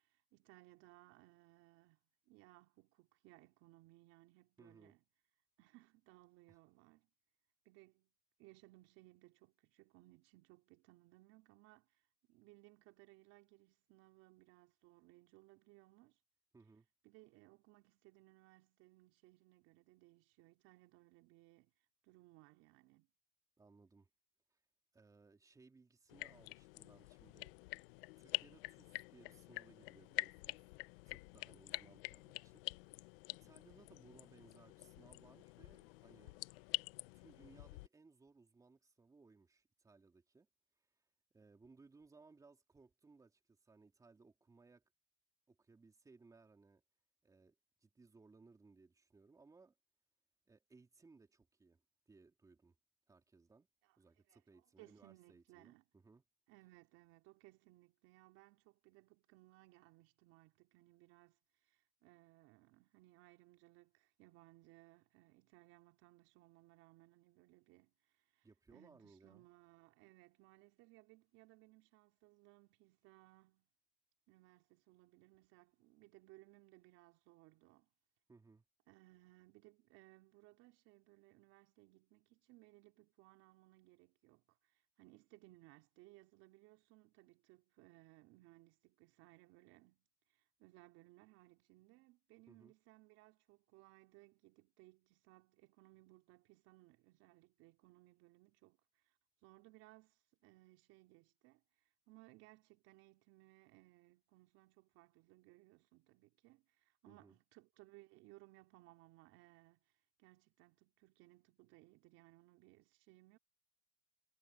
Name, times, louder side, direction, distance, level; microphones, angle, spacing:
voice 1, 0.0-2.0 2.3-5.0 5.6-7.1 7.7-8.1 8.4-16.2 17.0-21.7 22.0-23.1 53.8-54.0 54.3-55.8 56.5-73.7 74.3-77.9 78.9-99.2 99.4-101.6 102.1-109.9 110.2-113.4, right 20 dB, 50° right, 3.9 m, -64 dB
voice 2, 4.6-5.0 6.5-6.6 16.5-16.9 23.6-24.1 24.5-24.6 24.9-27.5 28.2-30.6 31.0-36.4 37.1-40.5 41.3-44.9 45.5-46.8 47.2-49.7 50.5-52.7 53.1-53.7 54.0-56.2 68.4-69.5 78.3-78.6 92.5-92.7 107.1-107.3, right 4 dB, 10° right, 3.5 m, -65 dB
sound 1, 26.1-37.9, left 23 dB, 60° left, 0.6 m, -47 dB
supercardioid pair, 145°, 32 cm